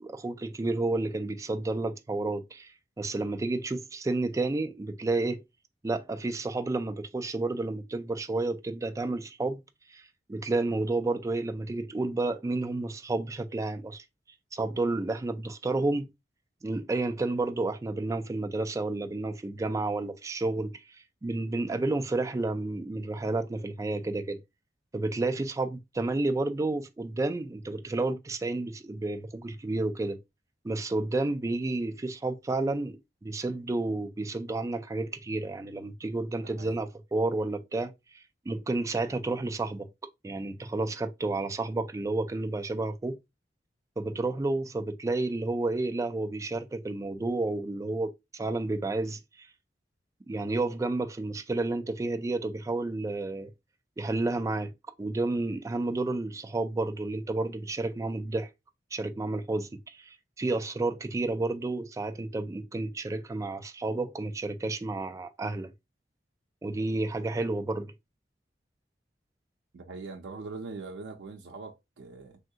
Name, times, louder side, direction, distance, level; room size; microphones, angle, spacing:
voice 1, 0.0-2.7 3.0-5.4 5.8-9.6 9.9-10.0 10.3-14.0 14.5-16.1 16.6-20.8 21.2-24.4 24.9-30.2 30.6-33.0 33.2-37.9 38.5-39.9 40.2-43.2 44.0-49.2 50.3-53.5 54.0-54.7 55.0-58.5 58.9-65.7 66.6-67.9, right 2 dB, 20° right, 0.3 m, -31 dB
voice 2, 36.4-36.8 69.7-72.4, right 3 dB, 85° right, 0.4 m, -42 dB
3.5 x 2.3 x 2.7 m
head